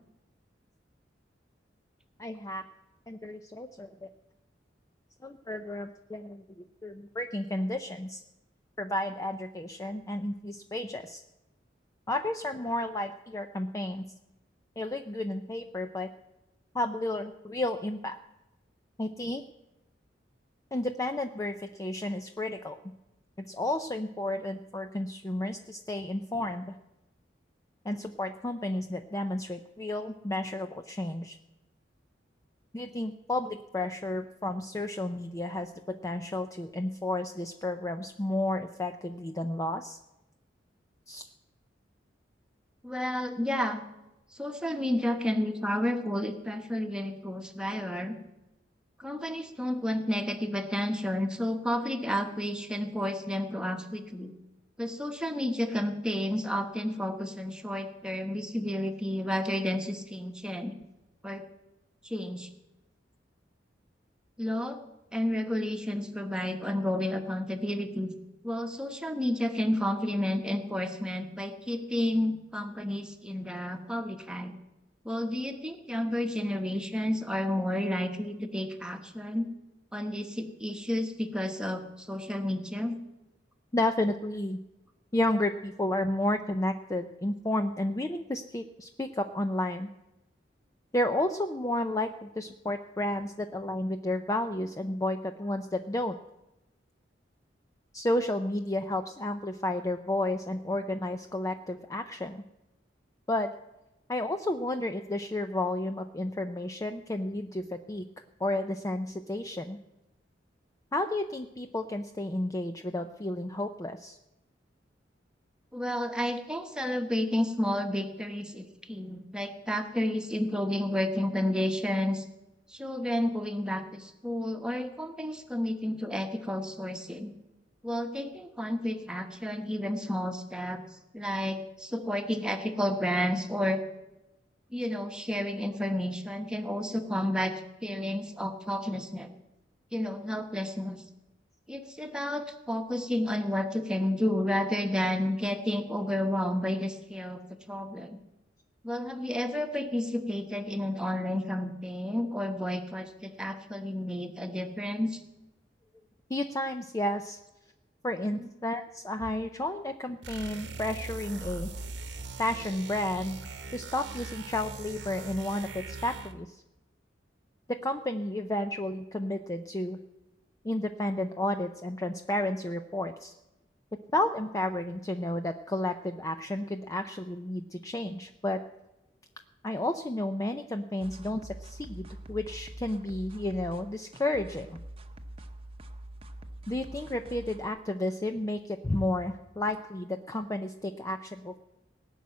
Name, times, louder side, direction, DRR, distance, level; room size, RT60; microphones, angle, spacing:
voice 1, 2.2-2.6 3.1-4.1 5.2-8.2 8.8-11.2 12.1-14.1 14.8-16.1 16.7-18.2 19.0-19.4 20.7-22.8 23.4-26.7 27.8-31.4 32.7-40.0 41.1-41.3 83.7-84.6 85.1-89.9 90.9-96.2 97.9-102.4 103.3-103.5 104.1-108.0 108.4-109.8 110.9-114.2 156.3-157.4 158.0-161.7 162.4-163.4 163.7-166.6 167.7-170.0 170.6-173.3 174.1-178.6 179.6-184.8 186.7-191.5, left 1 dB, 20° left, 7 dB, 0.5 m, -32 dB
voice 2, 42.8-43.8 44.3-48.1 49.0-54.3 54.8-60.7 61.2-61.4 62.0-62.5 64.4-64.8 65.1-68.1 68.4-74.5 75.0-79.5 79.9-83.0 115.7-122.2 122.7-127.3 127.8-130.8 131.1-133.8 134.7-139.3 139.9-141.0 141.7-148.2 148.8-155.2 158.2-158.5, left 1 dB, 5° right, 5 dB, 1.2 m, -31 dB
sound 1, 160.2-166.5, right 3 dB, 70° right, 1.0 m, -41 dB
sound 2, 181.0-187.7, right 1 dB, 30° right, 0.9 m, -45 dB
18.0 x 6.3 x 9.4 m, 0.96 s
head